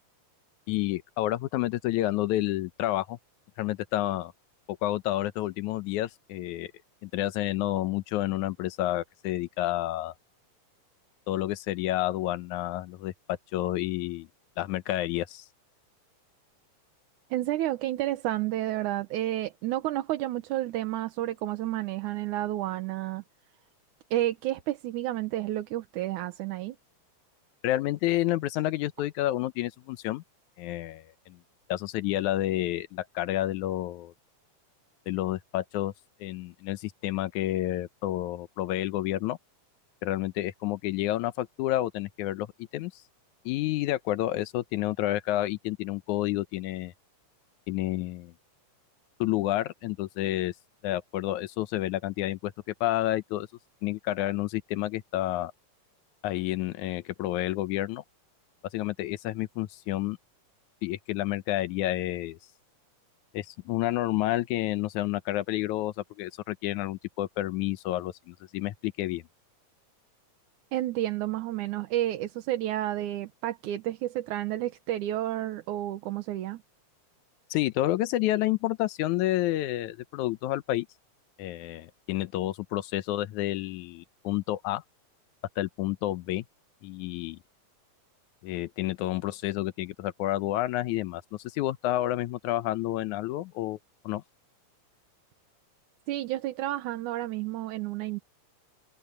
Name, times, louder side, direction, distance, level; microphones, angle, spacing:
voice 1, 0.7-3.2 3.6-4.3 4.7-6.7 7.0-10.1 11.3-14.3 14.6-15.5 27.6-30.2 30.6-31.4 31.7-34.1 35.1-35.9 36.2-39.4 40.0-43.0 43.5-46.9 47.7-48.3 49.2-50.5 50.8-53.5 53.8-55.5 56.2-58.0 58.7-60.2 60.8-62.4 63.3-69.2 77.5-80.9 81.4-84.8 85.6-86.4 86.8-87.4 88.4-93.8 94.0-94.2, left 15 dB, 75° left, 2.0 m, -30 dB
voice 2, 17.3-23.2 24.1-26.8 70.7-76.6 96.1-98.2, right 14 dB, 75° right, 2.4 m, -31 dB
omnidirectional pair, 3.8 m